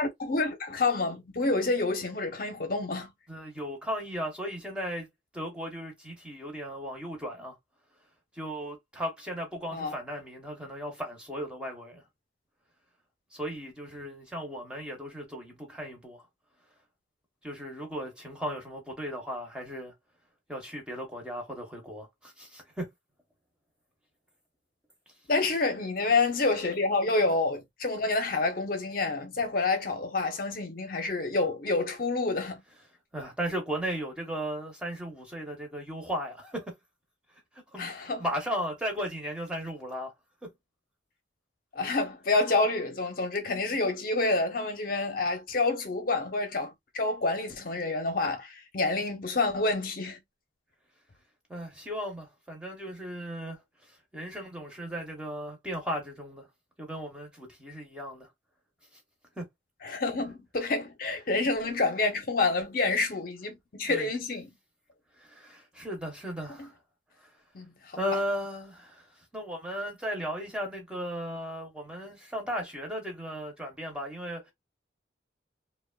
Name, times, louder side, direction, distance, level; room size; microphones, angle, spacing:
voice 1, 0.0-3.1 9.7-9.9 25.3-32.6 37.8-38.2 41.7-50.2 59.8-64.5 67.5-67.9, left 3 dB, 50° left, 0.6 m, -28 dB
voice 2, 3.3-5.1 5.3-7.6 8.3-12.0 13.3-16.3 17.4-19.9 20.5-22.9 33.1-36.7 37.7-40.1 40.4-40.5 51.5-56.5 56.8-58.3 59.4-59.5 63.9-64.1 65.2-66.8 67.2-67.3 67.9-74.5, equal, 5° right, 0.7 m, -36 dB
2.9 x 2.1 x 2.2 m
head